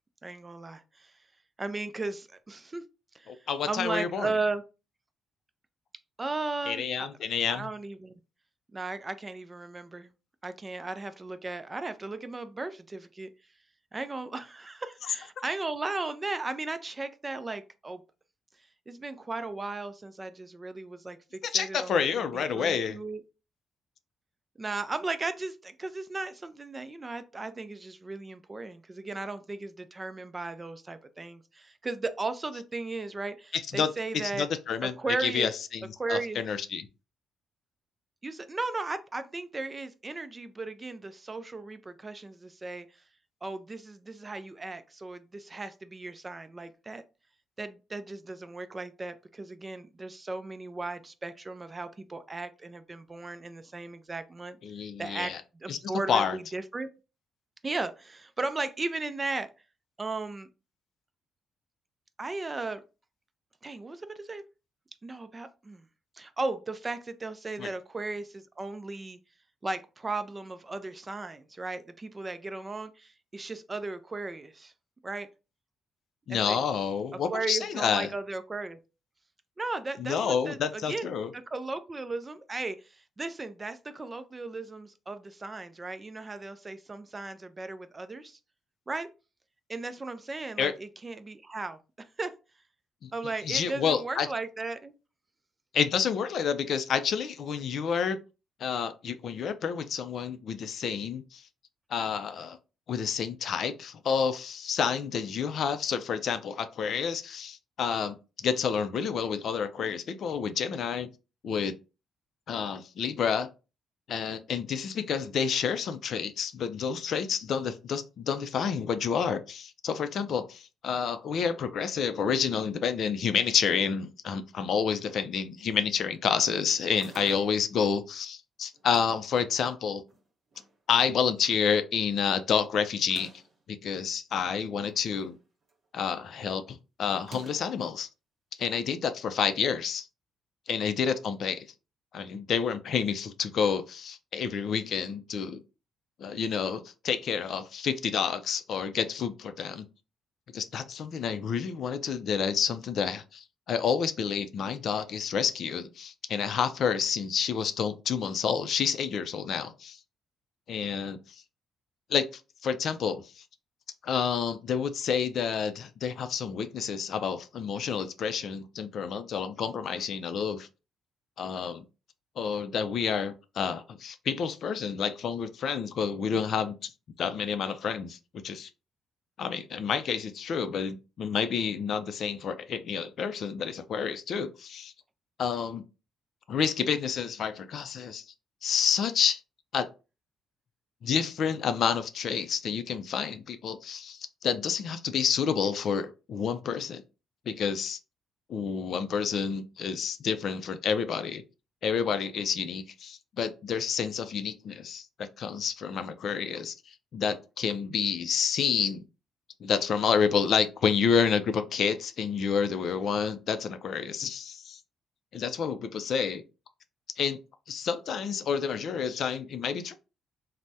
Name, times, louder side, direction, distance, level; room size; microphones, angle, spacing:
voice 1, 0.2-1.1 1.6-2.8 3.1-3.4 3.7-4.6 6.2-7.1 7.5-8.2 8.7-10.1 10.4-13.3 13.9-18.0 18.9-23.2 24.6-34.5 34.8-35.5 36.0-36.4 38.2-42.9 43.4-47.0 47.6-54.6 55.0-56.9 57.6-59.5 60.0-60.5 62.2-62.8 63.6-64.4 65.0-65.8 66.2-69.2 69.6-74.7 75.0-75.3 76.3-76.6 77.3-78.8 79.6-88.4 88.9-89.1 89.7-92.3 93.1-94.9, right 3 dB, 25° right, 0.3 m, -36 dB
voice 2, 3.3-4.3 6.7-7.7 21.4-23.0 33.5-34.9 35.2-36.9 54.6-55.4 55.7-55.8 56.1-56.4 67.6-67.7 76.3-78.1 80.0-81.3 90.6-90.7 93.0-93.1 93.4-94.3 95.7-98.2 98.6-101.4 101.9-102.6 102.9-111.1 111.4-111.8 112.5-113.5 114.1-130.0 130.9-133.3 133.7-135.4 135.9-138.1 138.6-140.1 140.7-141.7 142.1-145.6 146.2-149.8 150.5-160.0 160.7-161.4 162.1-163.4 164.0-170.7 171.4-171.8 172.4-176.9 177.2-178.7 179.4-184.9 185.4-185.8 186.5-188.2 188.6-189.4 189.7-189.9 191.0-197.0 197.5-198.0 198.5-201.4 201.8-206.7 207.1-209.0 209.6-214.8 215.3-216.4 217.2-217.4 217.7-220.0, left 7 dB, 65° left, 0.3 m, -29 dB
sound 1, 126.7-127.7 128.7-129.3 130.1-130.7 131.1-131.2 131.4-131.5 132.9-133.6 134.6-135.4 135.7-136.0 137.1-137.8, right 2 dB, 50° right, 0.9 m, -50 dB
3.3 x 2.0 x 2.7 m
cardioid pair, 90°, 0 cm